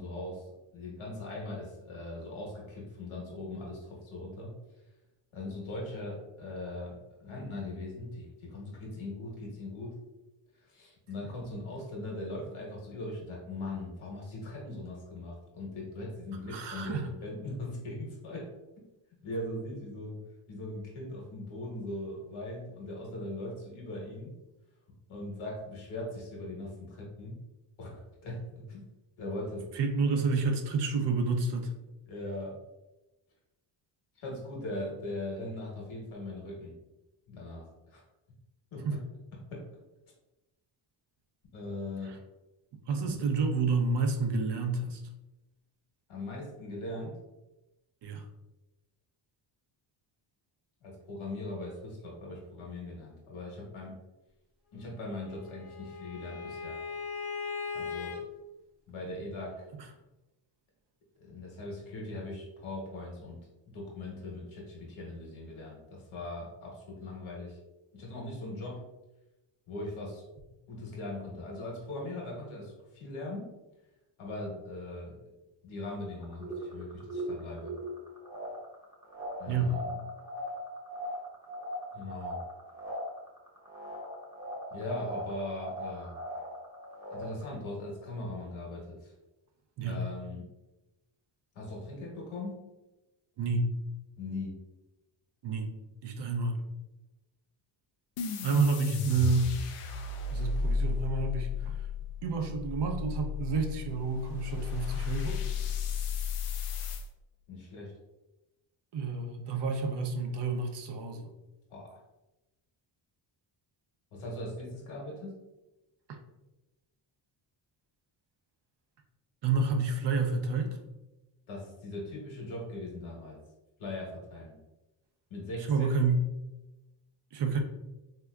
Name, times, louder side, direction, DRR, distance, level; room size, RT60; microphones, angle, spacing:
voice 1, 0.0-4.6 5.3-10.0 10.6-18.5 19.2-20.2 20.5-24.3 25.1-27.4 27.8-28.8 29.2-29.7 32.1-32.6 34.1-36.8 37.3-38.0 38.7-39.0 39.5-39.7 41.5-42.2 43.0-43.2 46.1-47.2 50.8-54.0 54.7-56.8 57.7-58.2 58.9-59.6 61.2-63.4 63.7-67.6 67.9-68.9 69.7-70.2 70.7-73.5 74.2-75.2 75.6-77.7 79.4-79.9 81.9-82.4 84.7-86.2 87.1-89.1 89.8-90.5 91.5-92.7 94.2-94.6 107.5-108.0 111.7-112.0 114.1-115.4 121.5-123.4 123.8-124.6 125.3-126.0, left 2 dB, 70° left, -2 dB, 1.3 m, -40 dB
voice 2, 16.5-17.1 29.7-31.7 38.8-39.0 42.9-45.0 48.0-48.2 79.5-79.7 89.8-90.0 93.4-93.6 95.4-95.7 96.0-96.6 98.4-99.6 100.3-101.8 102.2-105.5 108.9-111.3 116.1-116.2 119.4-120.8 125.7-126.2 127.3-127.6, right 4 dB, 55° right, 4 dB, 0.6 m, -29 dB
Bowed string instrument, 55.1-58.2, left 5 dB, 30° left, 0.6 m, -39 dB
sound 1, 76.1-87.4, equal, 5° right, 0.7 m, -40 dB
sound 2, 98.2-107.0, left 5 dB, 90° left, 0.6 m, -34 dB
3.3 x 2.8 x 2.3 m, 1.0 s
cardioid pair, 85°, 50 cm